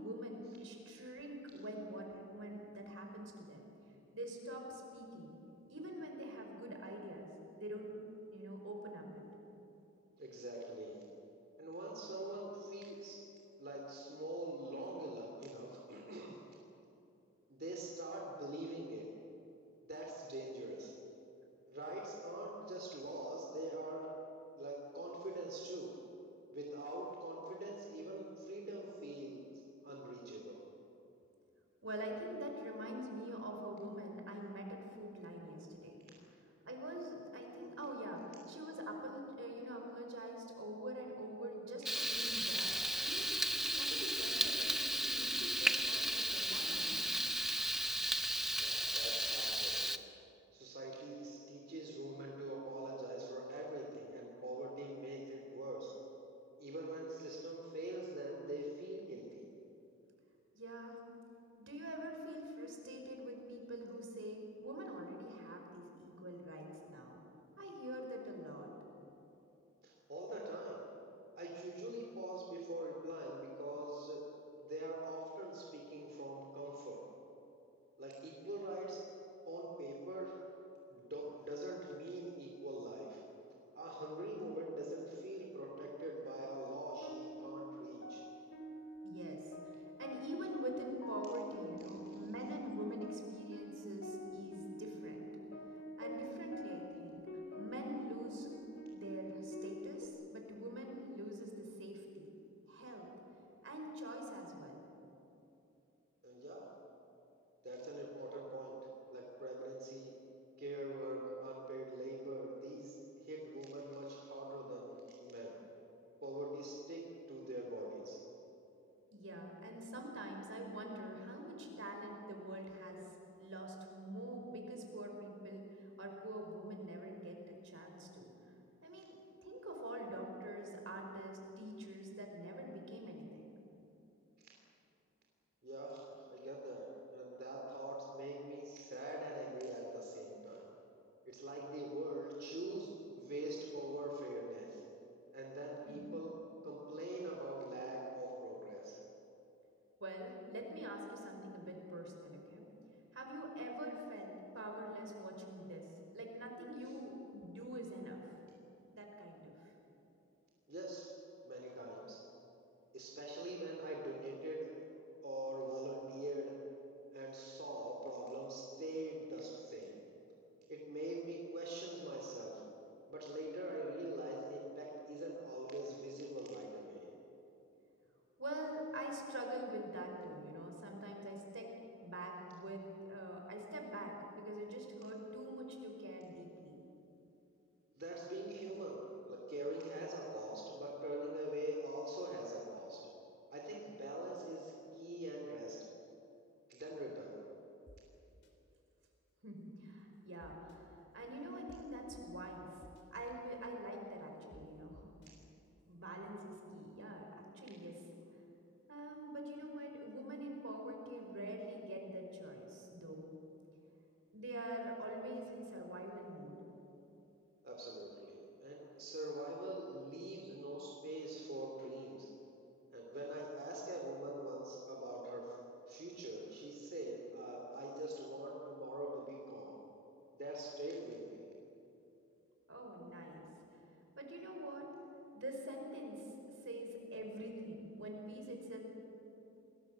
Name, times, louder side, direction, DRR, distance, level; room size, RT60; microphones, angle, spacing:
voice 1, 0.0-3.6 4.1-5.4 5.7-7.3 7.6-8.0 8.3-9.0 31.8-35.9 36.6-47.1 60.5-61.0 61.6-67.2 67.6-68.7 89.0-89.4 90.0-95.2 96.0-97.2 97.6-98.5 98.9-102.3 102.7-103.1 103.6-104.8 119.1-123.0 123.4-128.3 128.8-129.1 129.4-133.5 145.9-146.1 150.0-152.7 153.1-155.9 156.1-158.2 158.9-159.7 178.4-181.7 182.0-182.8 183.1-186.8 199.4-202.8 203.1-205.1 205.9-207.9 208.9-213.3 214.3-216.6 232.7-233.5 234.1-234.9 235.3-236.3 236.6-238.8, right 1 dB, 75° right, 3 dB, 4.9 m, -46 dB
voice 2, 10.2-11.0 11.6-13.2 13.6-16.4 17.5-19.0 19.8-20.9 21.7-24.1 24.6-25.9 26.5-29.5 29.8-30.6 48.6-50.0 50.5-55.9 56.6-59.5 69.8-70.8 71.4-77.0 78.0-79.0 79.4-80.4 80.9-83.2 83.7-88.2 106.2-106.7 107.6-108.8 109.1-110.2 110.6-113.0 113.2-115.6 116.2-117.0 117.3-118.2 134.4-134.5 135.6-136.8 137.1-140.7 141.2-144.8 145.3-146.3 146.6-149.0 160.7-161.1 161.4-162.2 162.9-164.7 165.2-166.5 167.1-170.0 170.7-172.6 173.1-177.1 187.9-193.0 193.5-195.8 196.7-197.4 217.6-222.3 222.9-225.6 225.9-229.8 230.3-231.5, right 1 dB, 50° right, -1 dB, 3.0 m, -44 dB
Frying (food), 41.8-50.0, right 1 dB, ahead, 0.7 m, -35 dB
sound 1, 86.5-100.1, equal, 75° left, 2.4 m, -48 dB
On Rd Bruce, 197.9-198.0 198.4-198.5 200.4-200.8 201.7-201.8 202.1-202.2 202.8-203.0 204.5-204.6 204.9-205.3, equal, 60° left, 3.0 m, -57 dB
28.5 x 20.5 x 7.7 m, 2.8 s
head